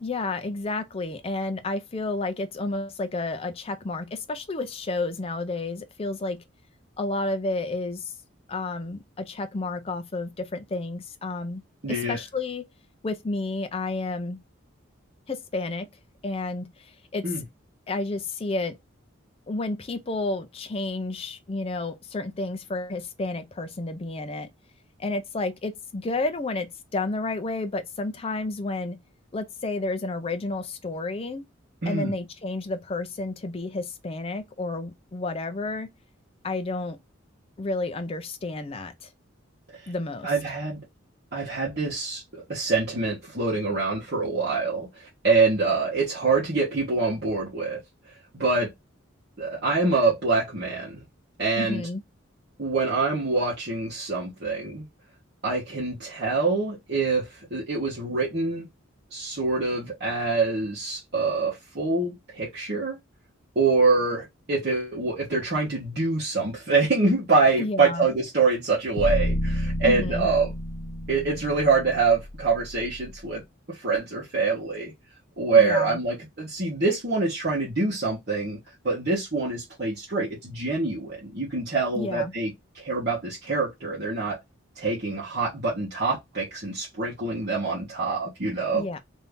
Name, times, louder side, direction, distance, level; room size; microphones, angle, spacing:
voice 1, 0.0-6.4 7.0-8.1 8.5-11.6 11.9-12.7 13.0-14.4 15.3-15.9 16.2-17.3 17.9-18.8 19.5-24.5 25.0-29.0 29.3-31.4 31.9-35.9 36.4-37.0 37.6-39.1 39.9-40.3 51.6-52.0 67.6-68.1 69.8-70.3 75.5-76.0 81.9-82.3 88.7-89.0, left 2 dB, 30° left, 0.4 m, -31 dB
voice 2, 11.8-12.2 17.2-17.4 31.8-32.1 40.2-40.8 41.3-47.8 48.3-48.7 49.4-51.1 51.4-51.8 52.6-54.9 55.4-58.7 59.1-63.0 63.5-70.5 71.1-73.4 73.7-74.9 75.4-78.6 78.8-84.4 84.8-88.9, right 3 dB, 50° right, 1.2 m, -25 dB
sound 1, 69.0-73.2, equal, 65° left, 0.8 m, -30 dB
2.7 x 2.7 x 3.4 m
head